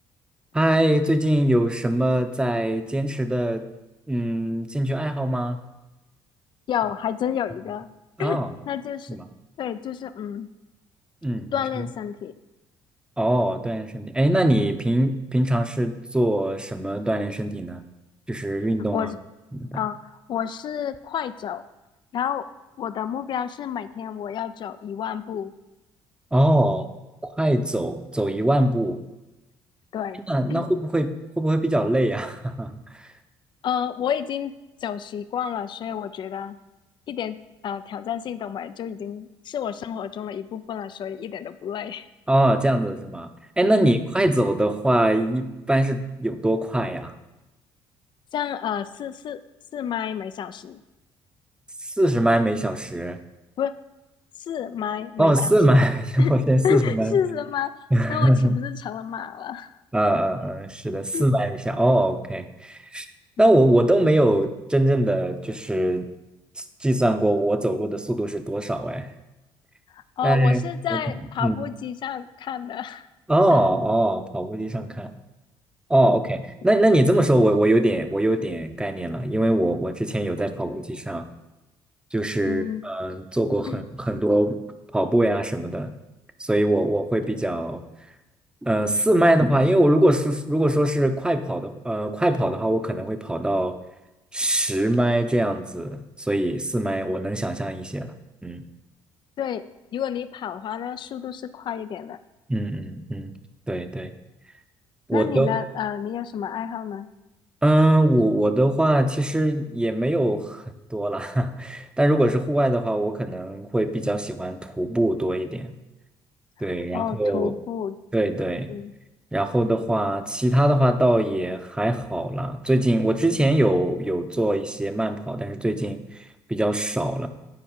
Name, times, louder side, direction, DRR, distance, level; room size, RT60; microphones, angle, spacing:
voice 1, 0.5-3.7 4.1-5.6 8.2-8.5 9.1-9.2 11.2-11.5 13.2-17.8 18.3-19.1 19.5-19.8 26.3-26.9 27.2-29.0 30.3-33.1 42.3-43.3 43.6-47.1 52.0-53.2 55.2-57.2 57.9-58.6 59.9-63.1 63.4-66.1 66.6-69.1 70.2-70.6 70.9-71.0 71.4-71.6 73.3-75.1 75.9-81.3 82.1-84.6 84.9-85.9 86.4-87.8 88.6-93.8 94.3-98.1 98.4-98.6 102.5-103.3 103.7-104.1 105.1-105.5 107.6-110.6 110.9-115.7 116.6-117.5 118.1-118.7 119.3-126.0 126.5-127.3, right 1 dB, 10° right, 8 dB, 0.7 m, -22 dB
voice 2, 6.7-7.9 8.2-9.1 9.6-10.5 11.5-12.3 18.9-19.2 19.7-21.6 22.1-22.4 22.8-25.5 29.9-30.2 30.5-30.6 33.6-34.5 34.8-36.6 37.1-37.4 37.6-42.1 43.8-44.0 48.3-49.4 49.7-50.8 53.6-53.7 54.4-55.5 56.2-56.3 56.6-57.7 58.1-59.7 61.1-61.3 63.4-63.6 69.9-73.1 73.5-73.6 76.0-76.2 82.5-82.8 83.7-83.8 99.4-99.7 99.9-102.2 105.1-107.1 116.6-118.0 118.7-118.9, left 8 dB, 50° left, 13 dB, 0.4 m, -30 dB
8.7 x 4.7 x 5.3 m, 1.0 s
supercardioid pair, 70°, 10 cm